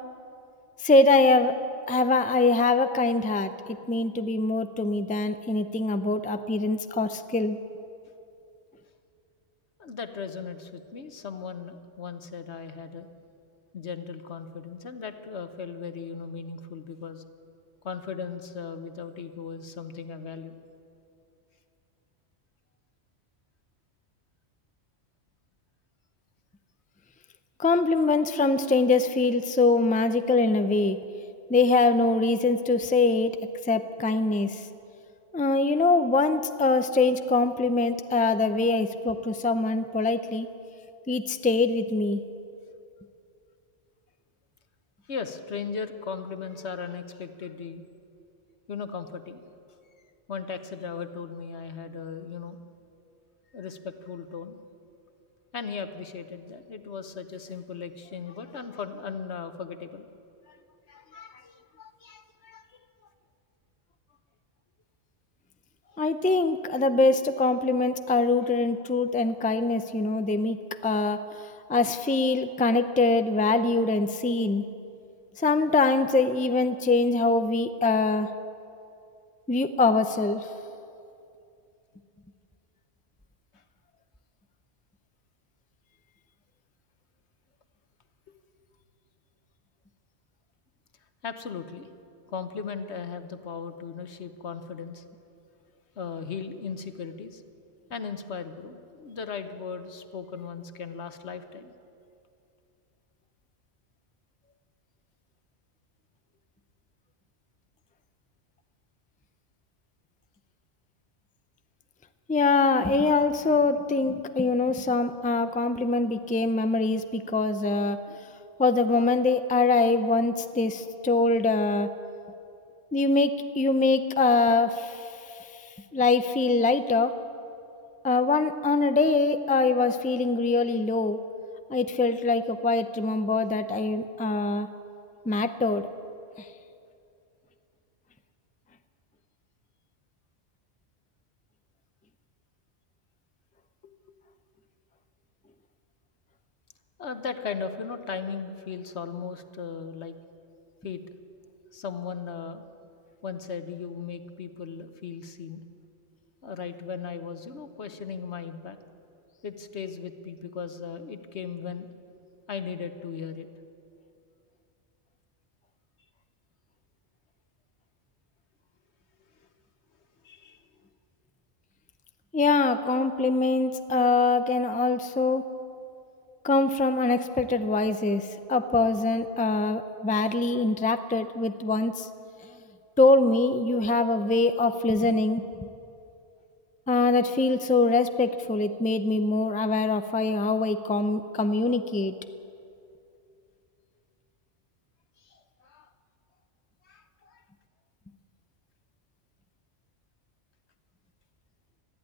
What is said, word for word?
Said I have, have a, I have a kind heart. It meant to be more to me than anything about appearance or skill. That resonates with me. Someone once said I had a gentle confidence, and that uh, felt very, you know, meaningful because confidence uh, without ego is something I value. Compliments from strangers feel so magical in a way. They have no reasons to say it except kindness. Uh, you know, once a strange compliment, uh, the way I spoke to someone politely, it stayed with me. Yes, stranger compliments are unexpectedly, you know, comforting. One taxi driver told me I had a, you know, respectful tone, and he appreciated that. It was such a simple exchange, but unfor- unforgettable. I think the best compliments are rooted in truth and kindness. You know, they make uh, us feel connected, valued, and seen. Sometimes they even change how we uh, view ourselves. Absolutely, compliment uh, have the power to, you know, shape confidence, uh, heal insecurities, and inspire growth. The right words spoken once can last lifetime. Yeah, I also think you know some uh, compliment became memories because uh, for the moment they arrive, once they told uh, you make you make uh, life feel lighter. Uh, one on a day I was feeling really low. It felt like a quiet remember that I uh, mattered. Uh, that kind of, you know, timing feels almost uh, like fate. Someone uh, once said you make people feel seen, uh, right when I was, you know, questioning my impact. It stays with me because uh, it came when I needed to hear it. Yeah, compliments uh, can also come from unexpected voices. A person uh, barely interacted with once told me you have a way of listening uh, that feels so respectful. It made me more aware of I- how I com- communicate.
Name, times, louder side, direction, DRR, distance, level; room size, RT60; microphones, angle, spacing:
voice 1, 0.8-1.6 1.9-3.5 3.9-7.6 27.6-31.0 31.5-33.4 33.7-34.6 35.3-40.5 41.1-42.2 66.0-70.6 70.8-71.2 71.7-74.7 75.4-78.3 79.5-80.5 112.3-118.0 118.6-121.9 122.9-125.1 125.9-127.1 128.0-131.2 131.7-134.7 135.3-135.9 172.3-175.5 176.4-182.1 183.0-185.7 186.9-192.1, left 3 dB, 10° left, 10 dB, 0.5 m, -23 dB
voice 2, 9.8-13.1 13.7-17.2 17.8-20.5 45.1-47.8 48.7-49.4 50.3-52.6 53.5-54.6 55.5-60.1 60.5-60.6 60.9-62.9 65.9-66.0 91.2-91.9 92.3-95.0 96.0-97.4 97.9-101.7 143.8-143.9 147.0-150.2 150.8-151.0 151.7-152.6 153.2-155.6 156.4-158.8 159.4-161.9 162.5-163.5 170.2-170.6 195.2-195.9 196.8-197.4, left 6 dB, 70° left, 9 dB, 1.3 m, -37 dB
20.0 x 13.5 x 9.8 m, 2.6 s
omnidirectional pair, 1.2 m